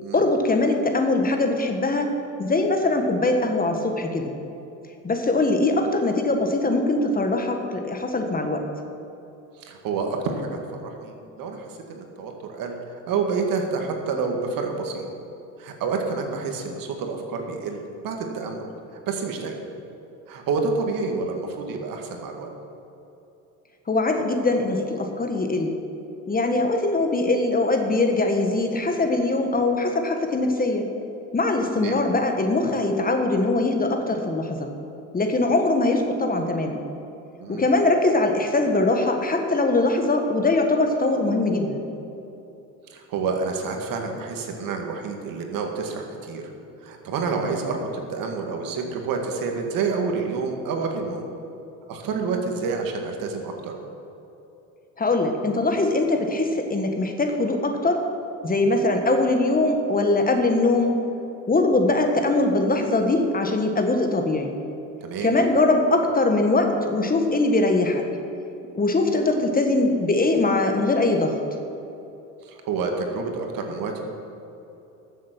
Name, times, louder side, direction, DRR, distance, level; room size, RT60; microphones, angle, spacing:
voice 1, 0.1-2.1 2.4-4.3 5.0-8.6 23.9-25.7 26.3-30.8 31.3-34.7 35.1-36.8 37.5-41.8 55.0-58.0 58.4-61.0 61.5-64.5 65.2-68.0 68.7-71.4, left 2 dB, 25° left, 4 dB, 1.5 m, -22 dB
voice 2, 9.6-12.8 13.1-15.1 15.6-18.7 19.1-19.6 20.3-22.5 31.8-32.0 37.4-37.7 42.9-46.5 46.8-51.2 51.9-53.7 65.0-65.4 72.4-74.0, right 4 dB, 60° right, 3 dB, 2.0 m, -28 dB
13.5 x 7.5 x 6.1 m, 2.9 s
supercardioid pair, 90°, 37 cm